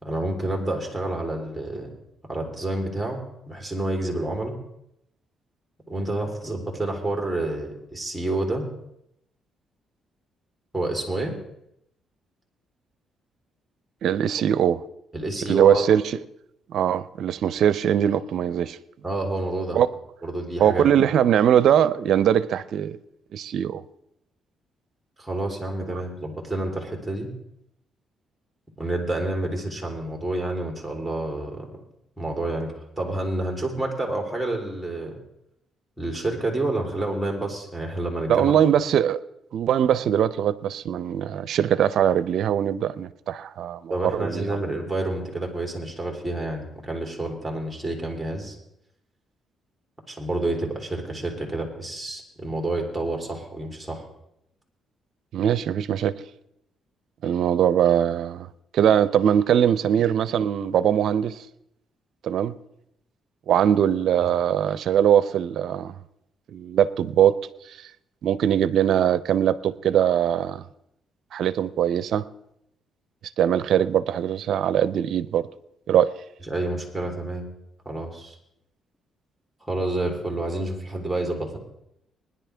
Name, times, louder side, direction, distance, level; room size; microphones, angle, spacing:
voice 1, 0.0-1.9 2.3-4.6 5.9-8.7 10.7-11.4 15.1-15.8 19.0-19.8 20.2-20.9 25.2-27.3 28.8-31.7 32.2-35.2 36.0-38.5 43.9-48.6 50.1-54.0 76.5-77.5 77.9-78.4 79.6-81.6, right 2 dB, 5° right, 3.3 m, -29 dB
voice 2, 14.0-14.8 15.5-16.0 16.7-18.8 19.7-19.9 20.6-23.0 23.3-23.8 38.3-39.2 39.5-44.6 55.3-56.2 57.2-58.5 58.7-61.4 62.2-62.5 63.5-66.0 66.5-67.4 68.2-70.6 71.3-72.2 73.4-75.5 75.9-76.1, right 9 dB, 70° right, 0.6 m, -21 dB
20.5 x 10.5 x 3.4 m
cardioid pair, 90°, 0 cm